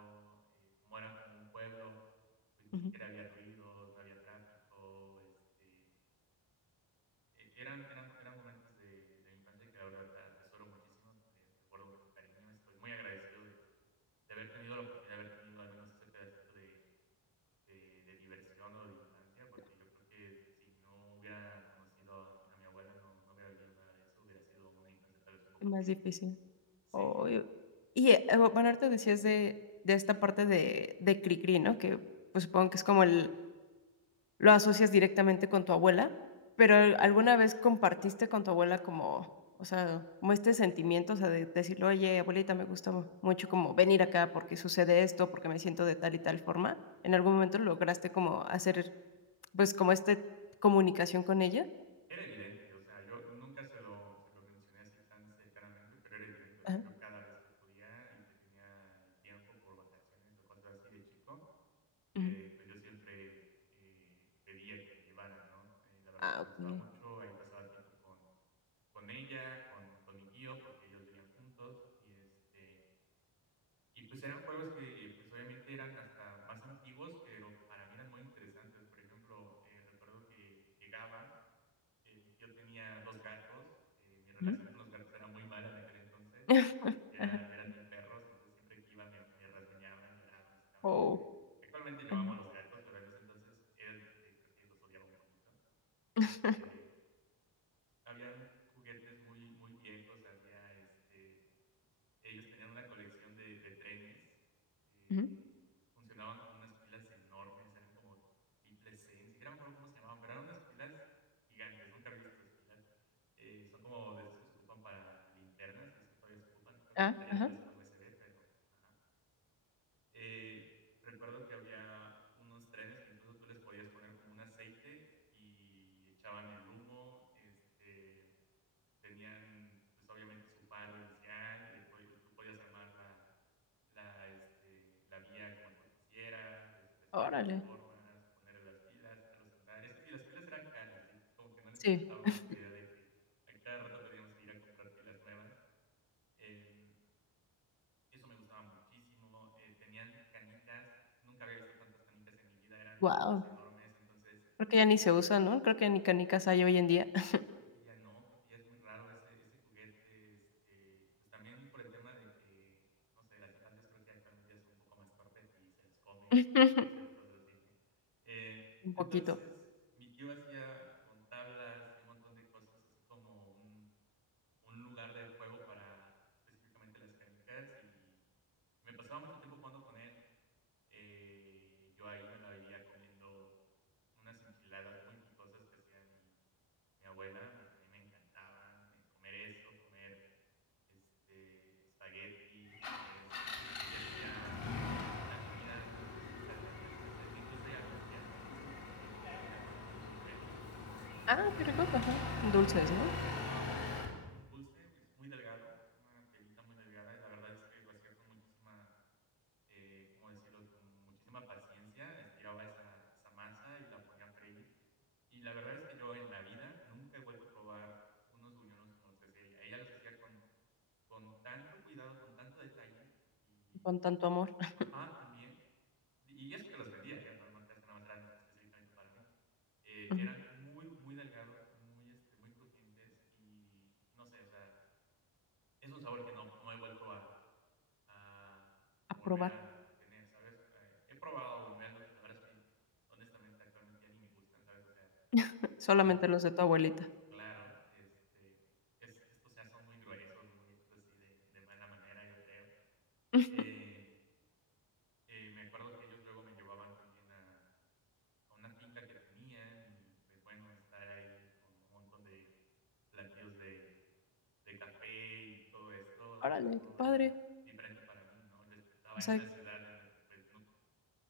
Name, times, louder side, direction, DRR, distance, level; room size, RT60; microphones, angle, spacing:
voice 1, 0.0-2.0 2.6-4.4 4.7-5.3 5.6-5.9 7.3-13.5 14.3-16.8 17.7-25.4 25.8-25.9 26.9-27.1 52.1-57.4 57.6-61.4 62.2-63.5 63.7-68.3 68.9-72.3 72.5-72.8 73.9-81.3 82.0-83.7 84.0-86.5 87.1-90.9 91.7-94.3 94.6-95.1 96.2-96.3 96.6-96.8 98.0-98.5 98.7-101.4 102.2-104.2 104.9-105.5 106.0-108.2 108.6-110.9 111.5-112.8 113.4-116.4 116.7-116.8 117.2-118.4 118.7-118.9 120.1-120.6 121.0-125.0 125.3-127.5 127.8-128.3 129.0-133.2 133.9-135.7 136.1-136.8 137.1-137.3 137.6-141.0 141.4-143.1 143.5-145.5 146.4-146.9 148.1-150.9 151.2-154.4 157.8-160.4 160.6-161.0 161.3-162.8 163.2-166.3 167.2-167.7 168.2-168.6 168.9-169.5 169.9-172.8 173.1-173.9 174.6-176.1 176.5-178.2 178.8-180.2 180.9-183.6 184.2-186.3 187.0-190.2 190.9-191.0 191.3-193.3 193.5-194.6 195.2-198.3 198.9-200.5 200.8-201.4 203.3-208.9 209.7-214.6 215.3-217.9 218.3-220.4 221.1-223.1 223.4-224.1 224.8-225.5 226.2-229.2 229.8-234.7 235.8-237.3 238.1-238.7 239.1-242.6 243.1-245.1 245.9-246.2 247.3-248.1 248.3-248.6 249.0-249.2 249.4-252.7 253.5-254.1 255.3-257.6 258.5-262.5 263.1-263.9 264.6-266.5 266.8-267.3 267.7-268.8 269.0-270.6, right 3 dB, 50° right, 1 dB, 6.5 m, -54 dB
voice 2, 25.6-26.4 26.9-27.4 28.0-29.5 29.8-32.0 32.3-33.3 34.4-36.1 36.6-39.3 39.6-46.7 47.0-48.9 49.5-50.2 50.6-51.7 56.7-56.8 62.1-62.3 66.2-66.8 84.4-84.6 86.5-87.4 90.8-91.2 92.1-92.3 96.2-96.6 105.1-105.3 117.0-117.5 137.1-137.6 141.8-142.4 153.0-153.4 154.7-157.4 166.3-166.8 169.0-169.1 201.3-203.1 223.8-224.7 230.1-230.3 239.3-239.5 245.3-245.5 245.8-247.1 253.3-253.5 266.4-267.3 269.3-269.4, left 6 dB, 50° left, 14 dB, 1.2 m, -29 dB
Engine, 192.7-204.2, left 3 dB, 85° left, 4.2 m, -43 dB
30.0 x 24.0 x 6.7 m, 1.3 s
wide cardioid pair, 90°, 48 cm